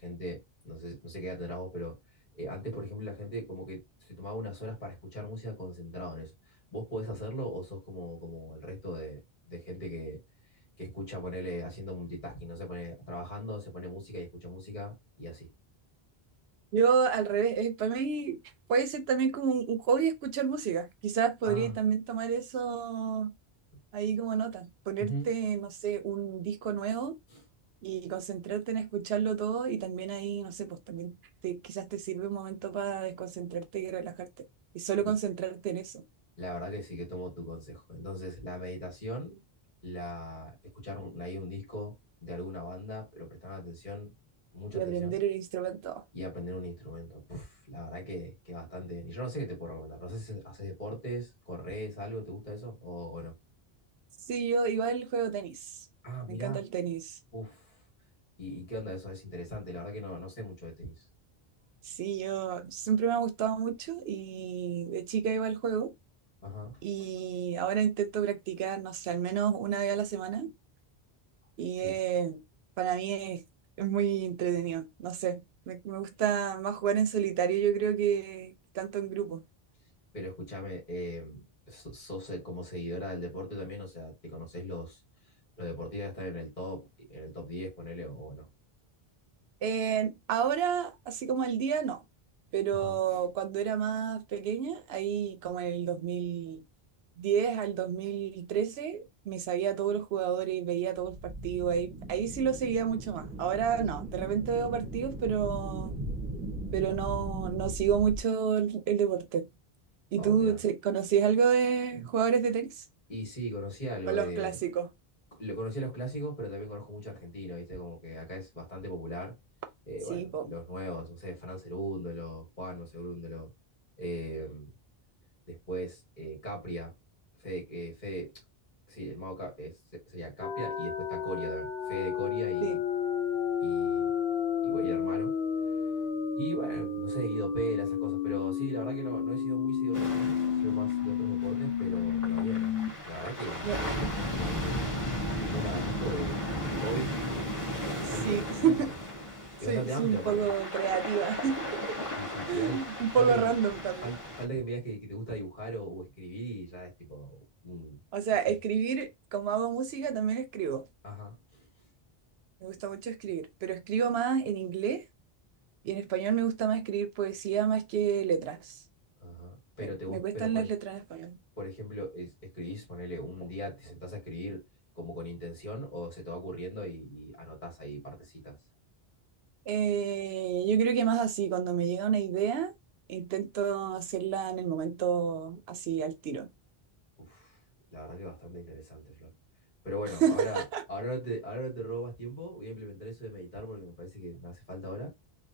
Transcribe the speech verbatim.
gente, no sé, no sé qué edad tendrás vos, pero eh, antes, por ejemplo, la gente como que se tomaba unas horas para escuchar música concentrado en eso. ¿Vos podés hacerlo o sos como, como el resto de, de gente que, que escucha, ponerle haciendo multitasking, no se pone trabajando, se pone música y escucha música y así? Yo al revés, eh, para mí puede ser también como un, un hobby escuchar música. Quizás podría Ah, también tomar eso ahí como nota. ujú. Ponerte, no sé, un disco nuevo y concentrarte en escucharlo todo y también ahí, no sé, pues también te, quizás te sirve un momento para desconcentrarte y relajarte. Y solo concentrarte en eso. La verdad que sí que tomo tu consejo. Entonces, la meditación, la escuchar un, ahí un disco de alguna banda, pero prestar atención, mucha Y atención, aprender el instrumento. y aprender un instrumento. Puf, la verdad que, que bastante bien. Y yo no sé qué te puedo recomendar. No sé si haces deportes, corres, algo, ¿te gusta eso? O, o no. Sí, yo igual juego tenis. Ah, Me encanta mirá, el tenis. uf. ¿Y, y qué onda eso? Es interesante. La verdad que no, no sé mucho de tenis. Sí, yo siempre me ha gustado mucho y de chica iba al juego Ajá. y ahora intento practicar, no sé, al menos una vez a la semana y Sí. eh, para mí es, es muy entretenido, no sé, me, me gusta más jugar en solitario yo creo que tanto en grupo. Pero escúchame, eh, so- sos eh, como seguidora del deporte también, o sea, ¿te conoces los, los deportistas que están en el top, en el top diez ponele o no? Eh, ahora, así como al día, no, Ajá. pero cuando era más pequeña, ahí como en el dos mil diez al dos mil trece, me sabía todos los jugadores, veía todos los partidos, ahí, ahí sí lo seguía mucho más. Ahora no, de repente veo partidos, pero, pero no, no sigo mucho el, el deporte. ¿Y Oh, tú mira. sí, conocías algo de jugadores de tenis? Y sí, conocí O algo los de. clásicos. Lo conocí a los clásicos, pero también conozco mucho argentino, ¿viste? Como que acá es bastante popular. Eh, Sí, bueno, po. los nuevos, no sé, Fran Cerúndolo, Juan no Cerúndolo. Eh, después eh, Capria, Fede, eh, Fede, sí, el mago Ca- eh, se- sería Capria y después está Coria también. Fede Coria y, Sí. y, y, bueno, y el hermano. Y bueno, no sé, Guido Pela, esas cosas, pero sí, la verdad que no, no he sido muy seguidor del tenis, he sido más de otros deportes, pero, pero bueno, la verdad que No, un buen abanico de, de hobbies y, y bastante, sí. y Sí, bastante soy un amplio poco aparte. creativa. Sí, sí, igual Un falta poco que, random también. fal- falta que me digas que, que te gusta dibujar o, o escribir y ya es tipo un, O sea, no sé. escribir, como hago música, también escribo. Ajá. Me gusta mucho escribir, pero escribo más en inglés y en español me gusta más escribir poesía más que letras. Ajá. Me, Pero te me gusta, pero cuestan por, las letras en español. por ejemplo, es- escribís, ponele, un día te sentás a escribir como con intención o se te va ocurriendo y, y anotás ahí partecitas. Eh, yo creo que más así, cuando me llega una idea, intento hacerla en el momento así, al tiro. Uf, la verdad que bastante interesante, Flor. Pero bueno, ahora, ahora, no te, ahora no te robo más tiempo, voy a implementar eso de meditar porque me parece que me hace falta ahora.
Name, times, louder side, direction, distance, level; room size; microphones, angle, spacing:
voice 1, 0.0-2.0 2.3-9.2 9.5-10.2 10.8-15.5 21.4-21.8 25.0-25.3 27.3-27.4 35.0-35.1 36.4-39.4 39.8-41.9 42.2-44.1 44.5-45.2 46.1-53.3 56.0-56.6 57.3-57.8 58.4-61.1 66.4-67.1 71.8-72.0 80.1-85.0 85.6-88.5 92.7-93.2 110.2-110.6 113.1-114.6 115.3-119.3 119.9-123.5 124.0-124.7 125.5-126.9 127.4-128.3 128.9-132.8 133.6-134.1 134.6-135.3 136.4-142.8 143.0-145.1 145.4-148.8 149.6-150.5 152.1-152.8 153.1-153.5 154.0-158.0 158.4-158.6 161.0-161.7 169.2-170.7 171.6-174.6 174.9-178.6 187.2-187.6 187.9-189.3 189.8-190.6 190.9-195.1, equal, 45° left, 1.6 m, -39 dB
voice 2, 16.7-18.4 18.7-23.3 23.9-27.2 27.8-31.2 31.4-34.3 34.7-36.0 44.7-46.0 54.3-55.6 56.3-57.2 61.8-65.9 66.8-70.5 71.6-72.4 72.8-73.4 73.8-75.4 75.7-79.4 89.6-92.0 92.5-96.6 97.2-105.9 106.7-109.5 110.1-112.8 114.1-114.9 120.1-120.5 132.6-132.8 143.6-143.8 148.2-148.9 149.7-151.7 152.5-154.1 158.1-160.9 162.6-165.0 165.8-168.7 169.8-171.4 179.7-182.7 183.1-186.5 190.2-190.8, right 7 dB, 85° right, 0.8 m, -30 dB
sound 1, 101.0-108.2, right 1 dB, 15° right, 1.0 m, -38 dB
sound 2, 130.4-142.9 143.2-143.3 143.7-146.4, left 7 dB, 75° left, 0.8 m, -32 dB
sound 3, 139.9-154.4, equal, 20° left, 1.1 m, -36 dB
3.2 x 2.2 x 2.6 m
omnidirectional pair, 1.0 m